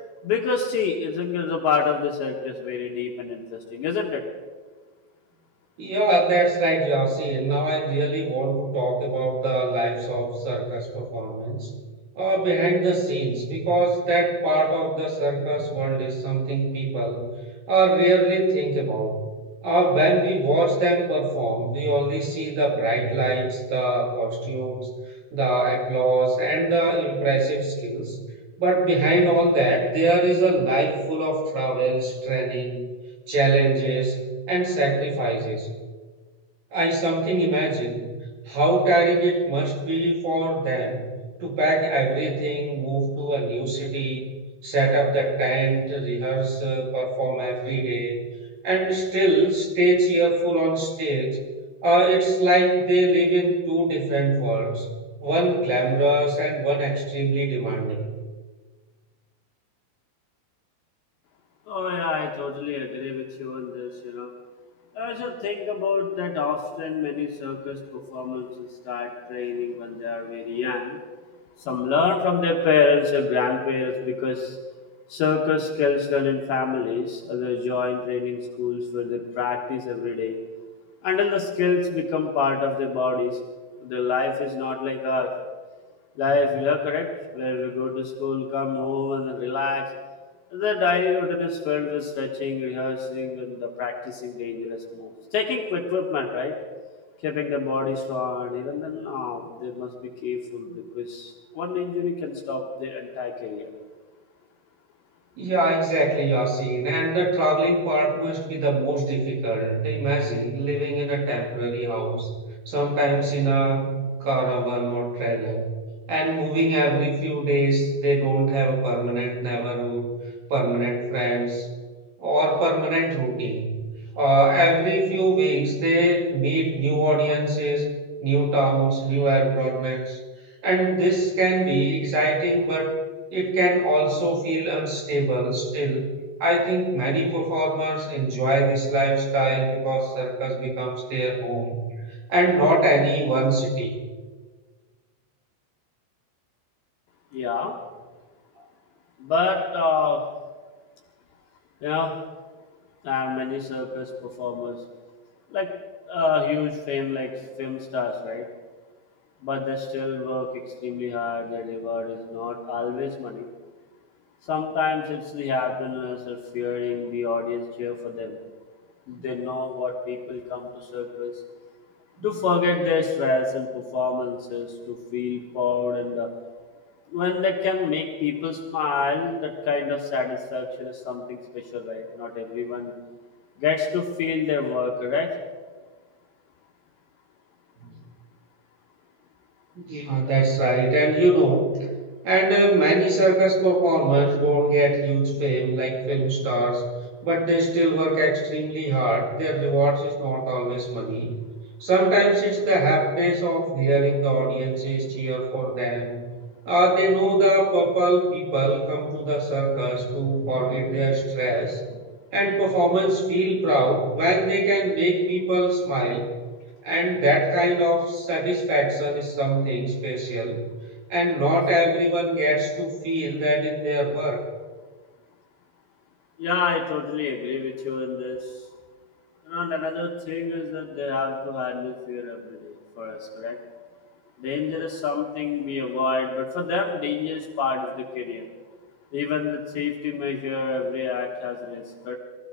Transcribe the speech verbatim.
Because see, I think the part of this act is very deep and interesting, isn't it? Yeah, that's right, Yasi. And now I really want to talk about the lives of circus performance uh, behind the scenes because that part of the circus world is something people uh, rarely think about. Uh, when we watch them perform, we only see the bright lights, the costumes, the applause, and the impressive skills. But behind all that, there is a life full of travels, training, challenges, and sacrifices. I something imagine how tiring it must be for them to pack everything, move to a new city, set up the tent, rehearse, uh, perform every day, and still stay cheerful on stage. Uh, it's like they live in two different worlds, one glamorous and one extremely demanding. Oh yeah, I totally agree with you on this, you know. I also think about that often many circus performers start training when they are very young. Some learn from their parents or grandparents because circus skills learn in families. Others join training schools where they practice every day. Until the skills become part of their bodies, their life is not like ours. Life, you are correct, where we go to school, come home and then relax. The daily routine is filled with stretching, rehearsing, and the practicing dangerous moves. Taking equipment, right? Keeping the body strong, and even then, uh, they must be careful because one injury can stop their entire career. Yeah, exactly, Yasin. And the traveling part must be the most difficult. Imagine living in a temporary house, sometimes in a caravan or trailer, and moving every few days. They don't have a permanent neighborhood, permanent friends, or permanent routine. Uh, every few weeks, they meet new audiences, new towns, new environments, and this can be exciting, but it can also feel unstable. Still, I think many performers enjoy this lifestyle because circus becomes their home and not any one city. Yeah, but uh, you know, there are many circus performers like uh, huge fame, like film stars, right? But they still work extremely hard. The reward is not always money. Sometimes it's the happiness of hearing the audience cheer for them. They know what people come to circus to forget their stress and performances, to feel proud, and uh, when they can make people smile, that kind of satisfaction is something special, right? Not everyone gets to feel their work, right? Yeah, that's right. And you know, and uh, many circus performers don't get huge fame like film stars, but they still work extremely hard. Their rewards is not always money. Sometimes it's the happiness of hearing the audiences cheer for them. Uh, they know the purple people come to the circus to forget their stress, and performers feel proud when they can make people smile, and that kind of satisfaction is something special, and not everyone gets to feel that in their work. Yeah, I totally agree with you in this. And another thing is that they have to handle fear every day for us, correct? Danger is something we avoid, but for them, danger is part of the career. Even with safety measure, every act has risk. But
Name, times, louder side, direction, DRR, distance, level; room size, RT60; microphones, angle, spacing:
voice 1, 0.2-4.2 61.7-64.3 64.9-71.0 71.7-74.6 75.1-80.4 81.0-83.4 83.8-85.3 86.2-87.1 87.3-89.8 90.5-96.5 97.2-103.7 147.3-147.7 149.2-150.2 151.8-152.1 153.0-154.8 155.5-155.7 156.1-158.5 159.4-163.5 164.5-168.4 169.1-171.4 172.2-176.3 177.1-182.9 183.6-185.3 190.2-190.4 226.4-228.7 229.5-233.6 234.4-238.5 239.1-242.2, left 5 dB, 70° left, 0 dB, 3.2 m, -27 dB
voice 2, 5.8-11.7 12.2-17.3 17.7-19.2 19.6-24.9 25.3-28.2 28.6-32.9 33.3-35.7 36.7-38.1 38.5-41.1 41.4-44.3 44.6-48.2 48.6-51.4 51.8-54.8 55.2-58.1 105.4-112.3 112.7-113.9 114.2-115.7 116.1-120.1 120.5-121.7 122.2-123.8 124.2-127.9 128.2-130.2 130.6-133.0 133.3-136.1 136.4-141.8 142.3-143.9 189.8-191.8 192.2-196.9 197.2-201.4 201.8-206.3 206.7-211.8 212.3-216.3 216.8-220.6 221.1-224.4, right 2 dB, 50° right, -2 dB, 3.6 m, -22 dB
24.5 x 15.5 x 3.8 m, 1.4 s
omnidirectional pair, 6.0 m